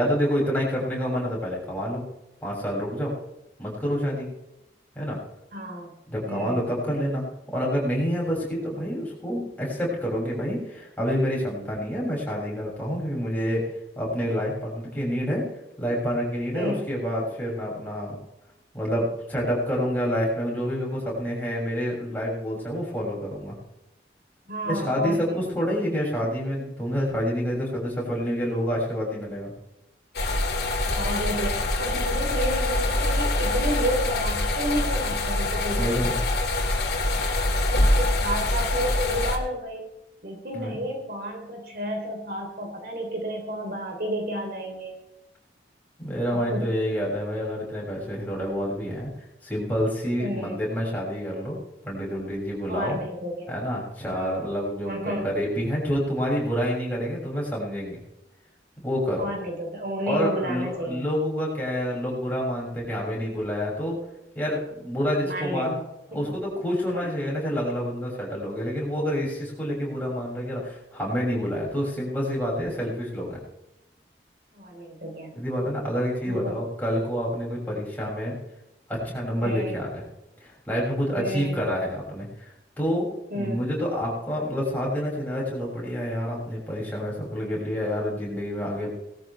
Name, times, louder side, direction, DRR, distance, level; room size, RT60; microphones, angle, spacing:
voice 1, 0.0-2.0 2.4-3.1 3.6-4.3 4.9-5.2 6.1-7.2 7.5-13.6 14.0-15.5 15.8-18.2 18.7-23.5 24.6-29.5 35.8-36.1 40.5-40.8 46.0-49.1 49.4-53.0 53.5-58.0 58.8-59.3 60.1-64.0 64.3-65.7 66.1-73.4 75.3-78.4 78.9-80.0 80.4-83.1 83.3-88.9, equal, 10° left, -5 dB, 6.7 m, -28 dB
voice 2, 5.5-5.9 6.3-6.6 16.5-16.8 24.5-25.2 30.9-36.3 38.0-39.8 40.2-44.9 46.3-46.7 50.2-50.6 52.7-53.5 54.1-54.5 54.8-55.3 59.2-61.1 65.2-65.8 66.1-66.2 67.0-67.1 74.5-75.3 76.3-76.5 79.4-79.8 81.2-81.6 83.3-83.6, equal, 55° right, 1 dB, 3.6 m, -31 dB
sound 1, 30.1-39.4, left 2 dB, 65° left, 2.7 m, -24 dB
19.5 x 13.5 x 3.4 m, 0.92 s
head